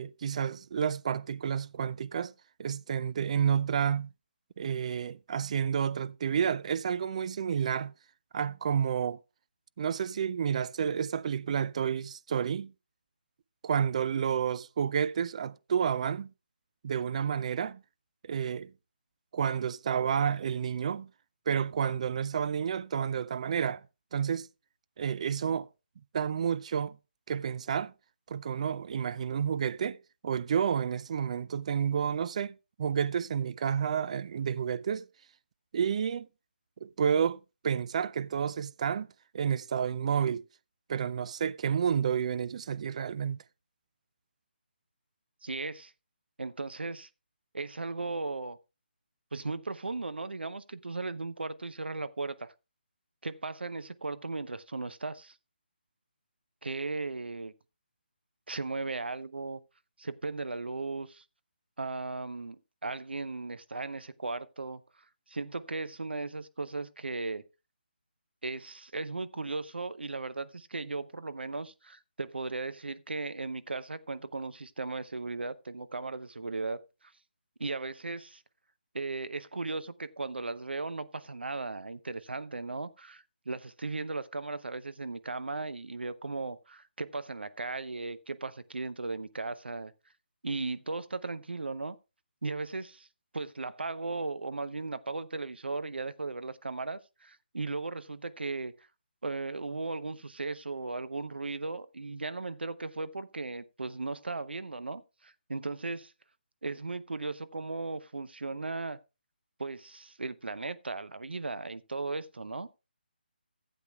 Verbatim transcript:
quizás las partículas cuánticas estén de- en otra, eh, haciendo otra actividad. Es algo muy similar a como, no sé si miraste esta película de Toy Story, cuando los juguetes actuaban de una manera, eh, cuando estaba el niño, pero cuando no estaba el niño actuaban de otra manera. Entonces, eh, eso da mucho que pensar, porque uno imagina un juguete, o yo en este momento tengo, no sé, juguetes en mi caja, eh, de juguetes, y puedo pensar que todos están en estado inmóvil, pero no sé qué mundo viven ellos allí realmente. Sí es. Entonces, es algo, pues muy profundo, ¿no? Digamos que tú sales de un cuarto y cierras la puerta. ¿Qué pasa en ese cuarto mientras tú no estás? ¿Qué se mueve algo? ¿Se prende la luz? Am, ¿alguien está en ese cuarto? Siento que es una de esas cosas que es, es muy curioso y la verdad es que yo por lo menos te podría decir que en mi casa cuento con un sistema de seguridad, tengo cámaras de seguridad y a veces eh, es curioso que cuando las veo no pasa nada interesante, ¿no? Las estoy viendo las cámaras a veces en mi cama y, y veo como qué pasa en la calle, qué pasa aquí dentro de mi casa y todo está tranquilo, ¿no? Y a veces pues la apago o más bien apago el televisor y ya dejo de ver las cámaras y luego resulta que eh, hubo algún suceso, algún ruido y ya no me entero qué fue porque pues no estaba viendo, ¿no? Entonces... Es muy curioso cómo funciona, pues, el planeta, la vida y todo esto, ¿no?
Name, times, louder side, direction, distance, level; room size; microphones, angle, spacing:
voice 1, 0.0-2.3 2.6-4.1 4.6-7.9 8.3-9.2 9.8-12.7 13.6-16.3 16.8-17.8 18.2-18.7 19.3-21.1 21.5-23.8 24.1-24.5 25.0-25.7 26.1-27.0 27.3-27.9 28.3-30.0 30.2-35.1 35.7-36.3 36.8-39.1 39.3-40.4 40.9-43.4, right 7 dB, 40° right, 0.4 m, -30 dB
voice 2, 45.4-45.9 46.4-47.1 47.5-48.6 49.3-52.5 53.2-55.3 56.6-57.5 58.5-59.6 60.0-61.2 61.8-64.8 65.3-67.4 68.4-76.8 77.6-78.4 78.9-89.9 90.4-92.0 92.4-93.1 93.3-98.7 99.2-106.1 106.6-109.0 109.6-112.7, right 3 dB, 80° right, 0.7 m, -36 dB
15.5 x 8.1 x 2.3 m
figure-of-eight pair, 150°, 6 cm